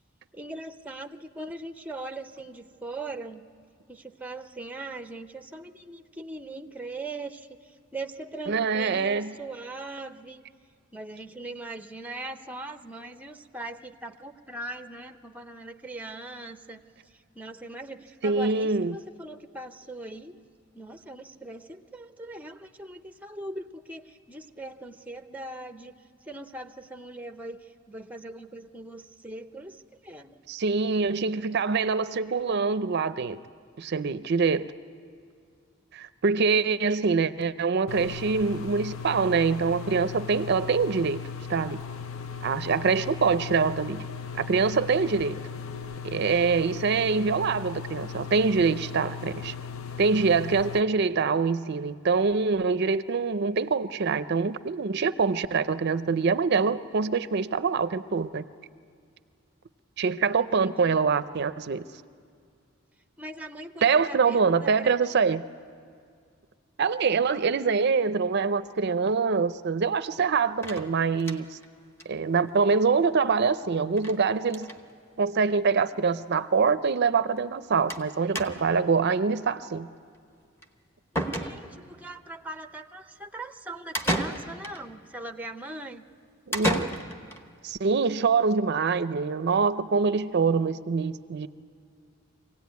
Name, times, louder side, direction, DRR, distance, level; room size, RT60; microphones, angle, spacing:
voice 1, 0.3-3.5 3.9-10.4 10.9-16.8 17.3-20.4 20.7-25.9 26.3-30.4 60.3-61.0 63.2-65.0 81.1-86.0, right 2 dB, 5° right, 7 dB, 0.6 m, -40 dB
voice 2, 8.5-9.3 18.2-19.0 30.5-33.4 33.8-34.7 35.9-41.2 41.5-41.8 42.4-44.1 44.4-45.4 46.0-49.5 50.0-58.4 60.0-61.9 63.8-65.4 66.8-71.5 72.1-74.7 75.2-79.9 86.5-86.9 87.6-91.5, right 5 dB, 55° right, 13 dB, 0.5 m, -25 dB
sound 1, 37.9-50.8, left 6 dB, 85° left, 0.6 m, -37 dB
sound 2, 70.6-71.6 72.0-72.1 72.4-72.5 72.7-72.8 74.0-74.2 74.5-74.8 75.7-75.8 76.1-76.2 77.9-78.1 78.3-78.8 80.6-80.7 81.1-81.9 83.9-84.8 86.5-87.4, equal, 10° left, 1.0 m, -31 dB
24.5 x 17.0 x 9.3 m, 2.2 s
head